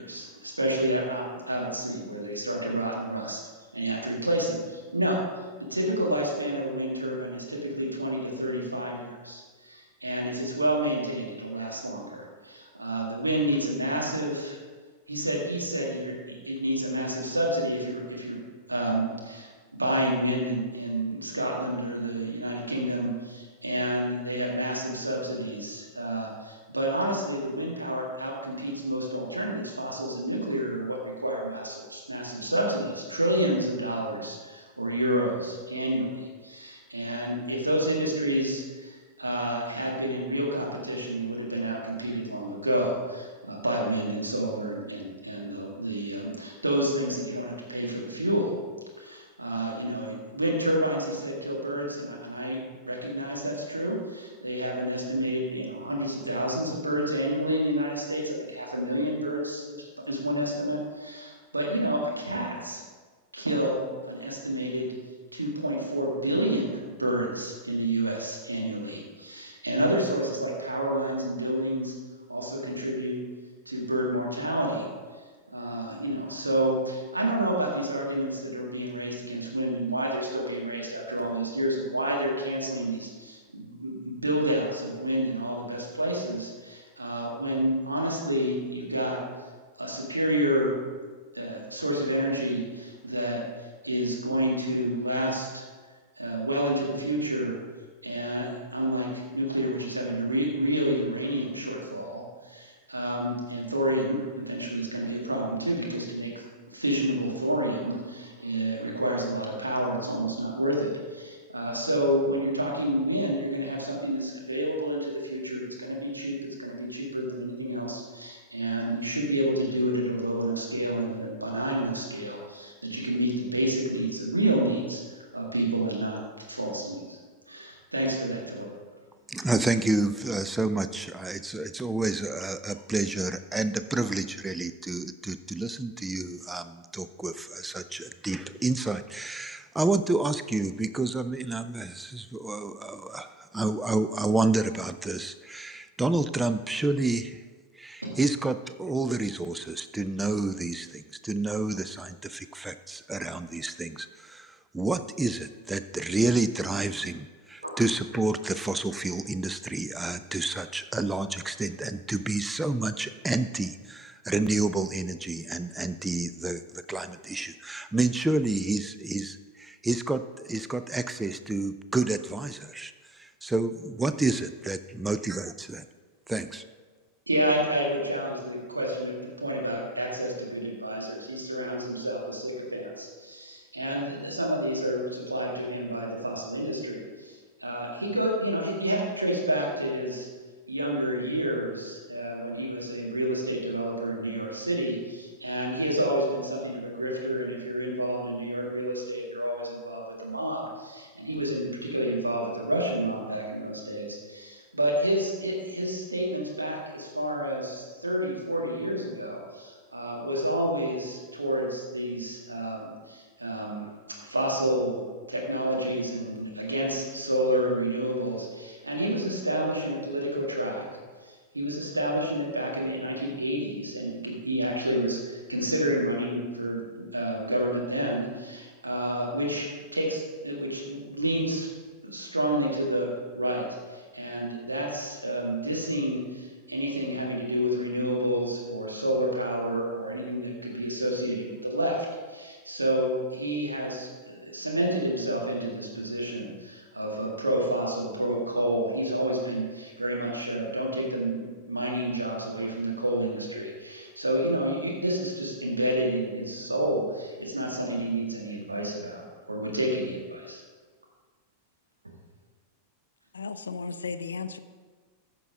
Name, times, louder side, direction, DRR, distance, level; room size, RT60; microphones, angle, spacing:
voice 1, 0.0-3.4 3.7-5.4 5.7-14.6 15.1-18.4 18.7-19.5 19.8-48.5 49.0-52.6 52.9-62.8 63.3-64.9 65.3-71.9 72.3-73.2 73.7-74.9 75.5-89.2 89.8-90.7 91.3-95.6 96.2-97.6 98.0-106.4 106.7-126.2 126.5-127.2 127.5-128.7 148.0-148.1 157.6-157.7 177.3-190.3 190.7-213.9 214.2-215.0 215.3-220.8 221.2-231.7 232.0-233.1 233.4-233.6 233.9-260.6, right 1 dB, 80° right, -1 dB, 1.8 m, -29 dB
voice 2, 129.3-147.5 147.7-175.8 176.3-176.6, right 2 dB, 10° right, 11 dB, 0.4 m, -29 dB
voice 3, 263.3-264.6, left 5 dB, 70° left, 11 dB, 0.5 m, -34 dB
14.5 x 6.0 x 3.7 m, 1.5 s
figure-of-eight pair, 90°, 0 cm